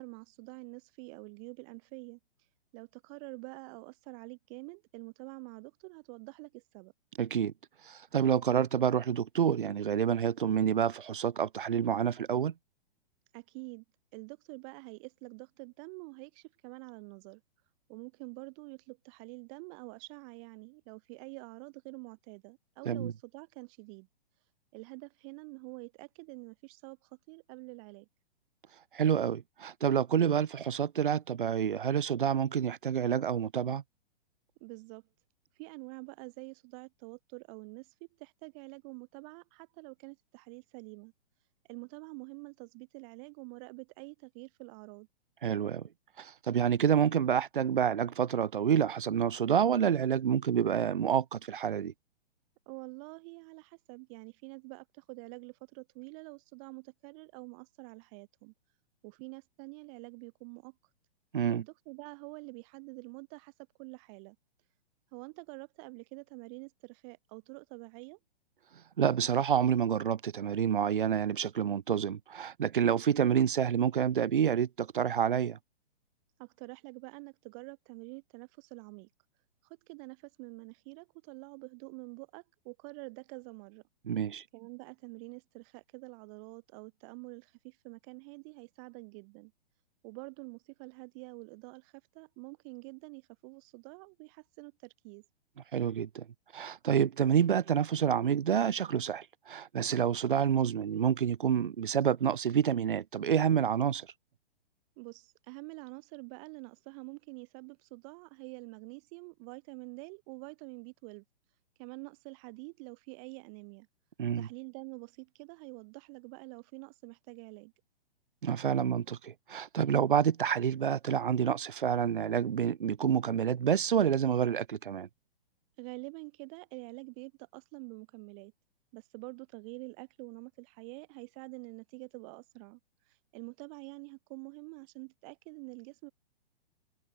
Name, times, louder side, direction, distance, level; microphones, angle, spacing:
voice 1, 0.0-2.2 2.7-6.9 13.3-13.8 14.1-17.4 17.9-24.1 24.7-28.1 34.6-35.0 35.6-41.1 41.7-45.1 52.7-58.5 59.0-60.7 61.5-63.5 63.8-64.4 65.1-68.2 76.4-79.1 79.6-83.8 84.5-89.5 90.0-95.2 105.0-111.2 111.8-113.9 114.3-117.7 125.8-128.5 128.9-132.8 133.1-136.1, right 35 dB, 30° right, 5.5 m, -47 dB
voice 2, 7.2-7.5 7.8-12.5 22.8-23.1 28.9-33.8 45.4-45.9 46.2-51.9 61.3-61.6 69.0-75.6 84.1-84.4 95.7-96.2 96.5-104.1 114.2-114.5 118.4-125.1, right 8 dB, 60° right, 1.3 m, -28 dB
figure-of-eight pair, 115°, 30 cm